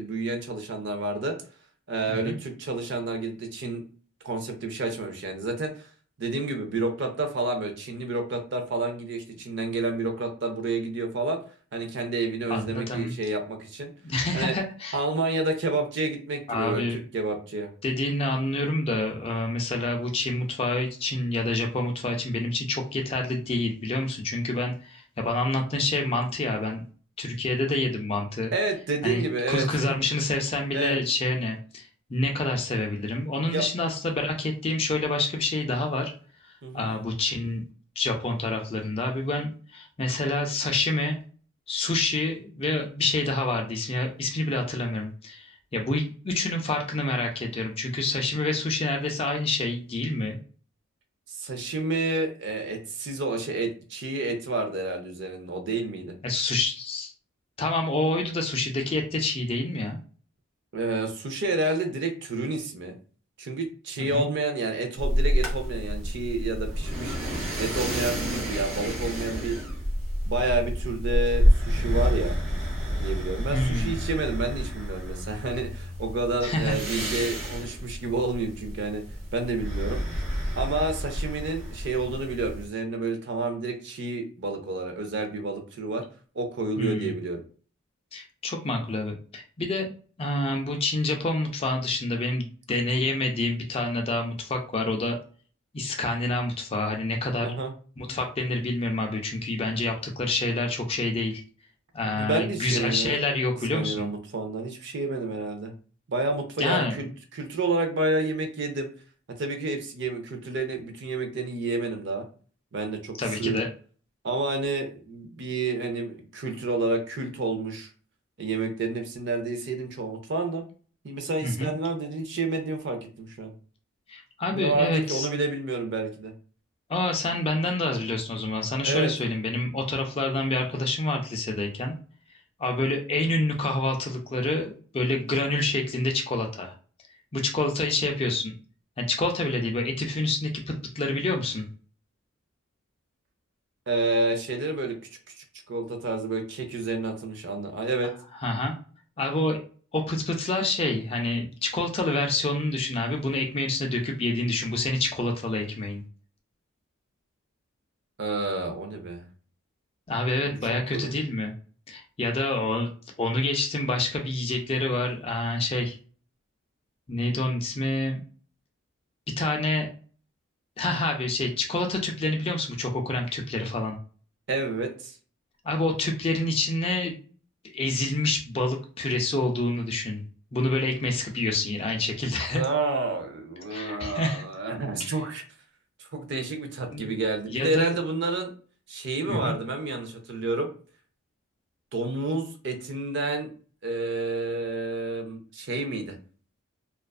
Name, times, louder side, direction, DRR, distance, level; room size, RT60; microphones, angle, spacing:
voice 1, 0.0-1.4 1.9-3.8 4.2-5.9 6.2-11.4 11.7-13.9 14.3-14.6 14.9-17.7 28.5-29.7 30.7-31.0 33.4-33.7 36.6-36.9 51.3-56.1 60.7-63.0 63.4-67.2 67.5-69.6 70.2-72.4 73.0-79.0 79.3-80.0 80.6-86.0 86.3-87.4 97.4-97.7 102.0-103.2 103.7-105.7 106.1-108.9 109.4-112.2 112.7-113.6 114.2-117.9 118.4-120.6 121.0-123.5 124.5-126.3 128.8-129.1 143.9-145.0 145.4-148.1 158.2-159.2 160.4-160.6 160.9-161.1 174.5-175.2 182.6-185.4 186.0-188.5 188.9-190.7 191.9-193.5 193.8-196.2, right 3 dB, 55° right, 5 dB, 0.5 m, -29 dB
voice 2, 12.5-13.1 14.0-15.0 16.5-17.0 17.8-26.8 27.2-28.5 29.0-29.2 29.5-31.8 32.1-36.1 36.4-37.6 38.0-41.2 41.7-50.4 56.2-57.1 57.6-60.0 64.0-64.3 73.5-73.9 76.4-76.7 86.8-87.1 88.1-89.9 90.2-95.2 95.7-97.5 98.0-101.4 101.9-104.1 106.6-107.0 113.2-113.7 121.4-121.7 124.1-125.3 126.9-132.0 132.6-136.7 137.3-138.5 139.0-141.6 148.4-148.8 149.2-149.6 149.9-156.0 160.1-161.5 161.9-162.9 163.2-166.0 167.1-168.2 169.4-169.9 170.8-174.0 175.6-177.1 177.7-180.2 180.5-182.6 183.7-184.5 185.0-185.2 186.9-187.1 187.5-188.0 189.3-189.6, left 2 dB, 25° left, 3 dB, 0.3 m, -27 dB
sound 1, 65.0-82.7, equal, 80° right, 0.8 m, -28 dB
2.4 x 2.3 x 2.3 m, 0.40 s
head